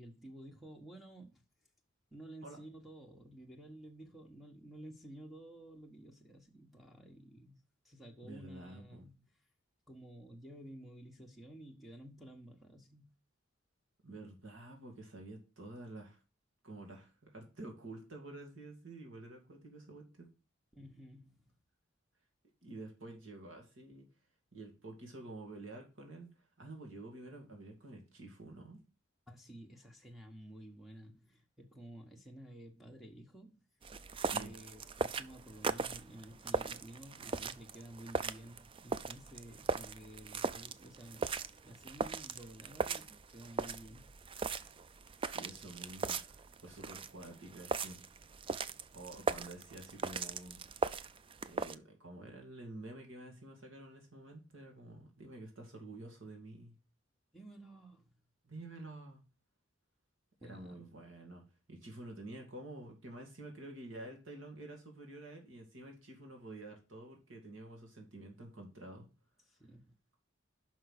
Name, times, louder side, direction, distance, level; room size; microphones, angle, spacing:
voice 1, 0.0-1.4 2.1-9.3 9.9-13.1 20.7-21.5 29.3-33.6 34.3-41.3 41.6-44.1 57.3-58.1 60.4-60.9 69.4-69.9, right 1 dB, ahead, 1.2 m, -52 dB
voice 2, 8.2-9.0 14.0-16.2 16.6-20.3 22.6-24.1 24.5-26.3 26.6-28.8 34.3-34.5 45.2-48.0 48.9-50.6 51.4-56.7 58.5-59.2 60.4-61.4 61.7-69.1, right 2 dB, 75° right, 2.4 m, -49 dB
sound 1, 33.8-51.8, right 4 dB, 25° right, 0.3 m, -39 dB
5.9 x 5.6 x 6.5 m
head